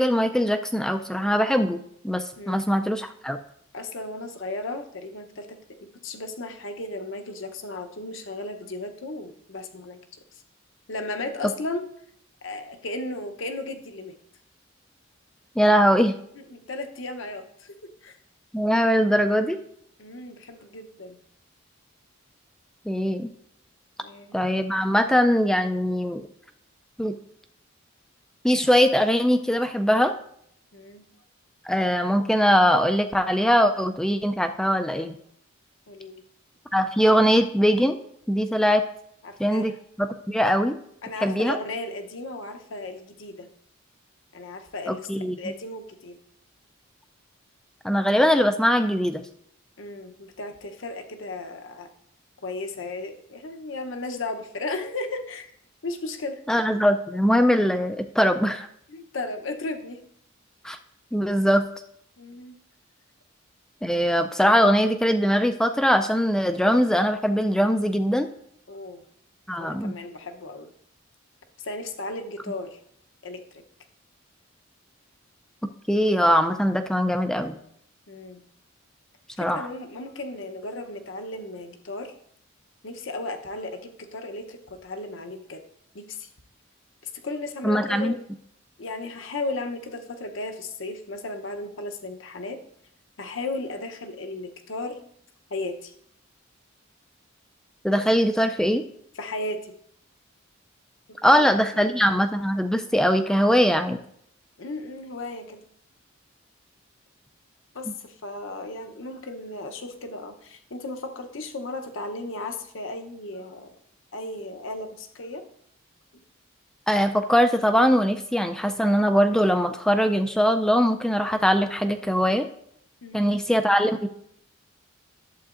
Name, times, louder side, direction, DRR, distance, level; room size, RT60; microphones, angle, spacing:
voice 1, 0.0-3.4 15.6-16.1 18.5-19.6 22.9-23.3 24.3-26.2 27.0-27.1 28.4-30.1 31.7-35.1 36.7-38.0 38.3-38.8 39.4-39.7 40.0-40.8 41.2-41.6 44.9-45.4 47.8-49.2 56.5-58.7 60.6-60.8 61.1-61.6 63.8-68.3 69.5-69.9 75.9-77.6 79.4-79.7 87.6-88.1 97.8-98.8 101.2-104.0 116.9-122.5 123.1-124.1, equal, 5° left, 8 dB, 0.3 m, -21 dB
voice 2, 3.7-10.0 10.3-10.4 10.9-11.8 12.4-14.2 16.3-17.7 18.0-18.2 20.0-21.2 24.0-24.4 30.7-31.1 35.9-36.2 39.2-39.8 41.0-43.5 44.3-46.2 49.8-51.9 52.4-55.5 55.8-56.4 58.9-60.1 62.2-62.6 68.7-69.0 69.6-70.7 71.6-72.8 73.2-73.6 78.1-78.4 79.4-82.1 82.8-85.6 85.9-86.3 87.1-88.2 88.8-92.6 93.2-95.0 95.5-95.9 99.2-99.7 101.2-101.5 101.8-101.9 104.6-105.6 107.7-113.7 114.1-115.4 123.0-123.4, left 2 dB, 70° left, 6 dB, 0.8 m, -35 dB
11.5 x 7.7 x 2.5 m, 0.69 s
head